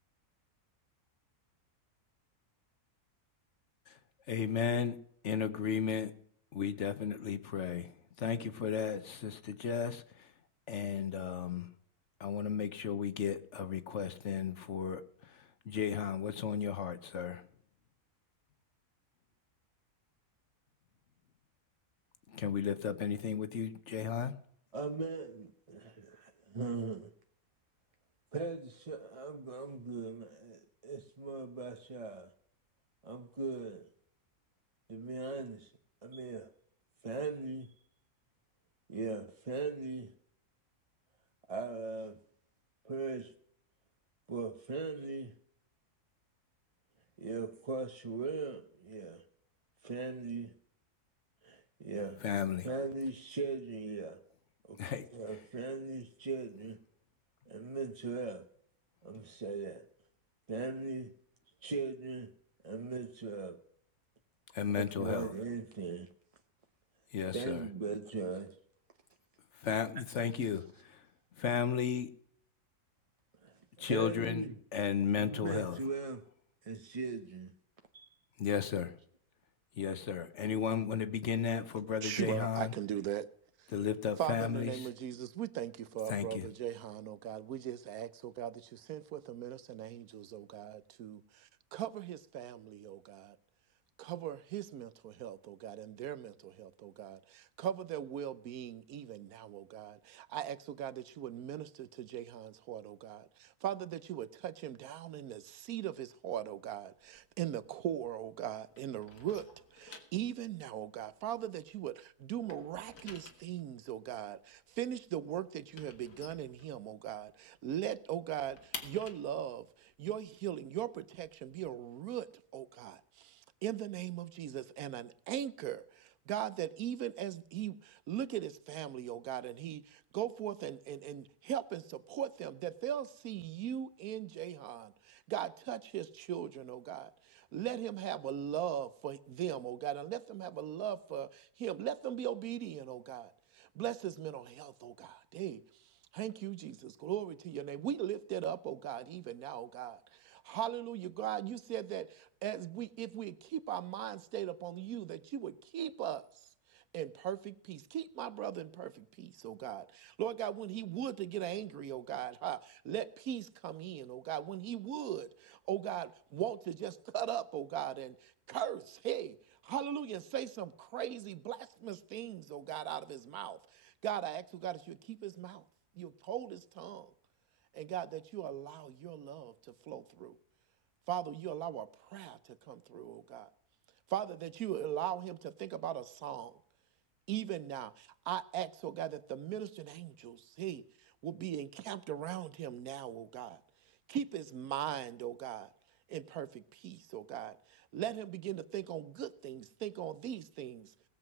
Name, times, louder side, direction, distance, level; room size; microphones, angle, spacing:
voice 1, 4.3-5.0 5.2-6.1 6.5-7.9 8.2-10.3 10.7-11.7 12.2-17.5 22.3-24.3 52.2-52.7 54.8-55.4 64.5-65.3 67.1-67.7 69.5-71.1 71.4-72.1 73.8-74.4 74.7-75.8 78.4-79.0 79.8-82.7 83.7-84.9 86.1-86.5, left 7 dB, 55° left, 1.2 m, -34 dB
voice 2, 24.7-27.1 28.3-32.3 33.0-33.9 34.9-35.7 36.0-36.5 37.0-37.7 38.9-40.1 41.5-42.2 42.8-43.3 44.3-45.3 47.2-49.2 49.8-50.5 51.4-52.2 52.6-54.2 54.7-54.8 55.1-56.8 57.5-58.4 59.0-59.9 60.5-61.1 61.6-62.3 62.6-63.6 64.8-66.1 67.3-68.6 73.4-74.5 75.2-76.2 76.6-77.5 77.9-78.1, right 4 dB, 35° right, 0.6 m, -39 dB
voice 3, 82.0-83.3 83.6-83.7 84.2-93.4 94.0-109.5 109.7-145.6 146.1-156.2 156.7-169.4 169.6-175.6 176.0-177.1 177.7-179.5 179.9-180.3 181.1-183.5 184.1-186.6 187.3-190.8 191.2-193.6 194.1-195.7 196.1-200.9, right 11 dB, 75° right, 1.2 m, -39 dB
sound 1, 107.0-108.4 108.7-111.9 112.2-117.2 117.6-117.7 118.0-121.7, left 4 dB, 80° left, 2.3 m, -51 dB
19.0 x 7.6 x 6.1 m
omnidirectional pair, 1.6 m